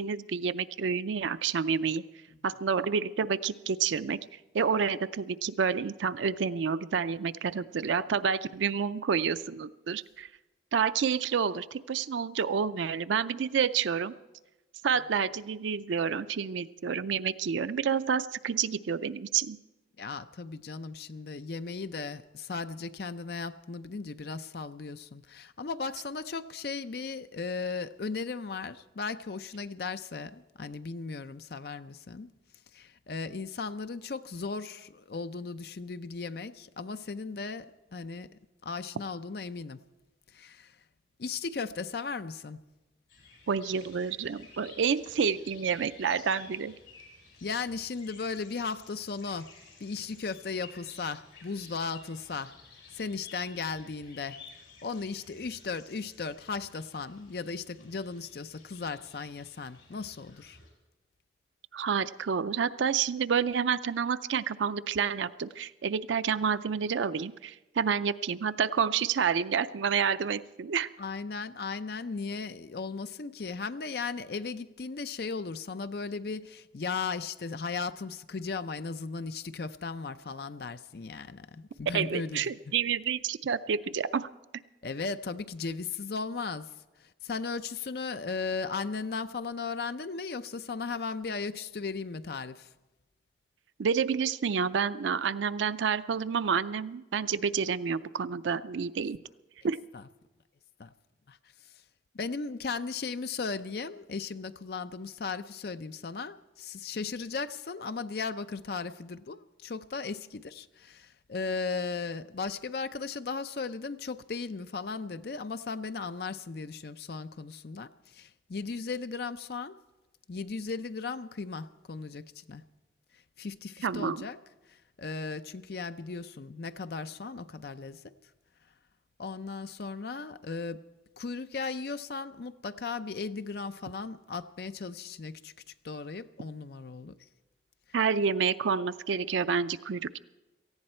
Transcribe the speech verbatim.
bir yemek öğünü ya, akşam yemeği. Aslında orada birlikte vakit geçirmek. E oraya da tabii ki böyle insan özeniyor, güzel yemekler hazırlıyor. Hatta belki bir mum koyuyorsunuzdur. Daha keyifli olur. Tek başına olunca olmuyor öyle. Ben bir dizi açıyorum. Saatlerce dizi izliyorum, film izliyorum, yemek yiyorum. Biraz daha sıkıcı gidiyor benim için. Ya tabii canım, şimdi yemeği de sadece kendine yaptığını bilince biraz sallıyorsun. Ama bak, sana çok şey bir e, önerim var. Belki hoşuna giderse, hani bilmiyorum, sever misin? E, insanların çok zor olduğunu düşündüğü bir yemek ama senin de hani aşina olduğuna eminim. İçli köfte sever misin? Bayılırım. Bu en sevdiğim yemeklerden biri. Yani şimdi böyle bir hafta sonu bir içli köfte yapılsa, buzluğa atılsa, sen işten geldiğinde onu işte üç dört üç dört haşlasan ya da işte canın istiyorsa kızartsan yesen nasıl olur? Harika olur. Hatta şimdi böyle hemen sen anlatırken kafamda plan yaptım. Eve giderken malzemeleri alayım. Hemen yapayım. Hatta komşu çağırayım, gelsin bana yardım etsin. Aynen, aynen, niye olmasın ki? Hem de yani eve gittiğinde şey olur sana, böyle bir ya işte hayatım sıkıcı ama en azından içli köftem var falan dersin yani. Ben Evet. öyle. Cevizli içli köfte yapacağım. Evet, tabii ki cevizsiz olmaz. Sen ölçüsünü e, annenden falan öğrendin mi, yoksa sana hemen bir ayaküstü vereyim mi tarif? Verebilirsin ya. Ben a, annemden tarif alırım ama annem bence beceremiyor bu konuda. İyi değil. Estağfurullah, estağfurullah. Benim kendi şeyimi söyleyeyim. Eşimle kullandığımız tarifi söyleyeyim sana. Siz şaşıracaksın ama Diyarbakır tarifidir bu. Çok da eskidir. Ee, başka bir arkadaşa daha söyledim. Çok değil mi falan dedi. Ama sen beni anlarsın diye düşünüyorum soğan konusunda. yedi yüz elli gram soğan, yedi yüz elli gram kıyma konulacak içine. elli elli Tamam. olacak. Ee, çünkü ya biliyorsun, ne kadar soğan o kadar lezzet. Ondan sonra e, kuyruk yağı yiyorsan mutlaka bir elli gram falan atmaya çalış içine, küçük küçük doğrayıp on numara olur. Her yemeğe konması gerekiyor bence kuyruk.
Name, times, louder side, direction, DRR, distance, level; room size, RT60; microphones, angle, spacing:
voice 1, 0.0-2.0 2.4-4.2 4.5-10.3 10.7-14.1 14.8-19.6 43.5-46.7 61.7-70.9 81.9-84.3 93.8-99.2 99.6-99.8 123.8-124.2 137.9-140.2, right 6 dB, 90° right, 14 dB, 0.4 m, -29 dB
voice 2, 20.0-32.3 32.7-38.3 38.6-39.8 40.3-40.8 41.2-42.6 47.4-49.5 49.8-52.5 52.9-54.4 54.8-60.6 71.0-82.5 84.8-86.7 87.0-92.7 99.9-100.0 100.8-100.9 101.3-101.4 102.1-119.8 120.3-122.6 123.4-124.4 124.7-128.1 129.2-130.8 131.2-135.5 135.8-137.2, left 4 dB, 55° left, 11 dB, 0.5 m, -36 dB
sound 1, 43.1-60.7, left 4 dB, 80° left, 4.7 m, -53 dB
18.0 x 14.5 x 4.4 m, 1.1 s
head